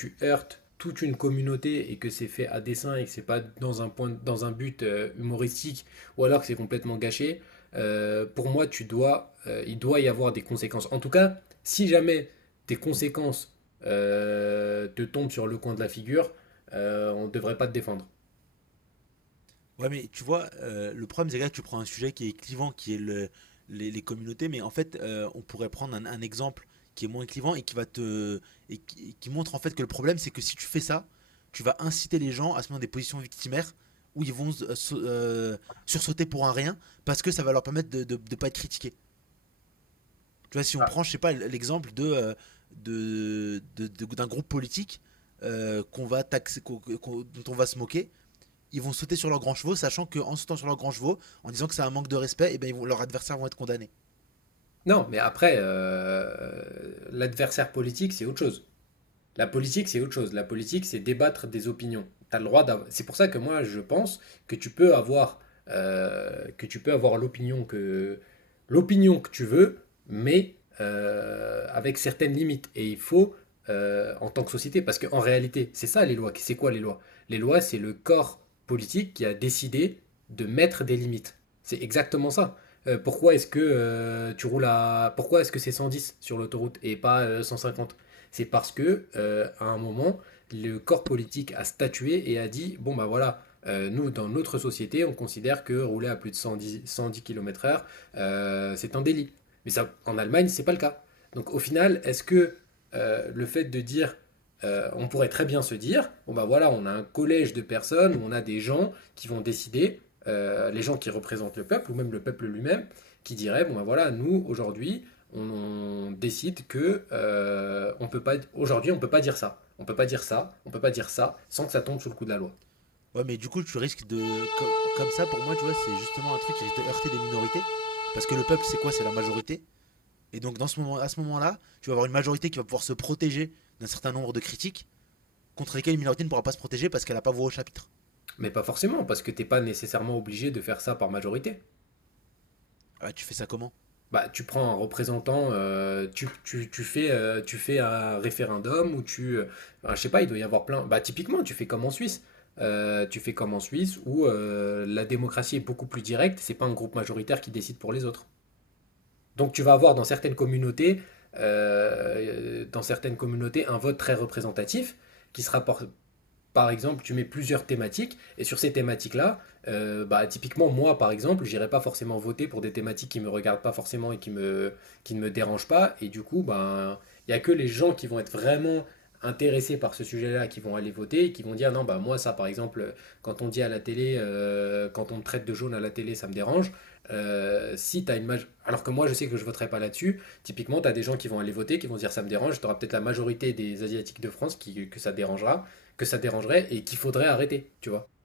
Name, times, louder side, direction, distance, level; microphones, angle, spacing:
voice 1, 0.0-11.4 11.7-12.3 12.7-13.4 13.8-16.4 16.7-18.1 40.8-40.9 54.9-58.6 59.4-65.4 65.7-68.2 68.7-69.8 70.1-73.4 73.7-77.0 77.3-78.4 78.7-80.0 80.3-81.3 81.7-99.3 99.6-101.0 101.3-102.6 102.9-104.2 104.6-110.0 110.2-112.9 113.2-122.5 138.4-141.6 144.1-152.2 152.6-158.2 159.4-165.0 165.3-165.9 166.5-177.0 177.3-178.9 179.2-198.1, left 2 dB, 55° left, 1.3 m, -27 dB
voice 2, 19.8-26.5 27.0-31.1 31.5-33.7 34.1-35.6 35.9-38.9 40.5-45.0 45.4-48.1 48.7-53.9 123.1-127.7 128.1-129.6 130.3-133.5 133.8-134.8 135.6-137.8 143.0-143.7, right 3 dB, 50° right, 1.2 m, -30 dB
sound 1, 124.1-129.4, left 2 dB, 25° left, 0.8 m, -30 dB
head